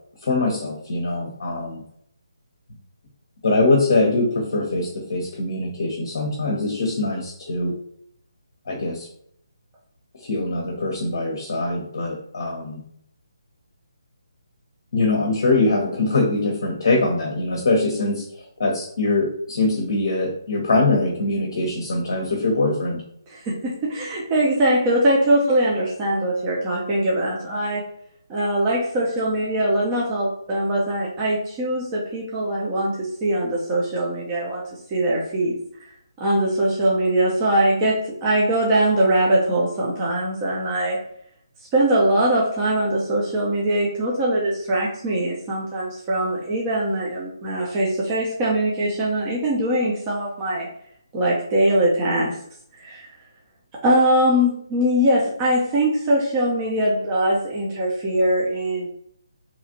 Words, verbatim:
for myself, you know. Um, but I would say I do prefer face to face communication. Sometimes it's just nice to, I guess, feel another person by your side. But, um, you know, I'm sure you have a completely different take on that, you know, especially since that's your, seems to be uh your primary communication sometimes with your boyfriend. Exactly, which I totally understand what you're talking about. I uh, like social media, well, not all of them, but I, I choose the people I want to see on the social media. I want to see their feeds on the social media. So I get, I go down the rabbit hole sometimes and I spend a lot of time on the social media. It totally distracts me sometimes from even um, uh, face-to-face communication and even doing some of my like daily tasks. Um, yes, I think social media does interfere in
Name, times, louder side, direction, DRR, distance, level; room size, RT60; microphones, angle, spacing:
voice 1, 0.2-1.8 3.4-7.7 8.7-9.1 10.2-12.8 14.9-18.2 18.6-23.0, left 2 dB, 55° left, -1 dB, 0.7 m, -22 dB
voice 2, 23.3-27.8 28.3-34.6 34.9-35.6 36.2-41.0 41.7-50.7 51.1-52.4 52.8-53.1 53.8-58.9, right 1 dB, 20° right, -4 dB, 0.6 m, -22 dB
2.8 x 2.4 x 2.7 m, 0.67 s
figure-of-eight pair, 145°, 2 cm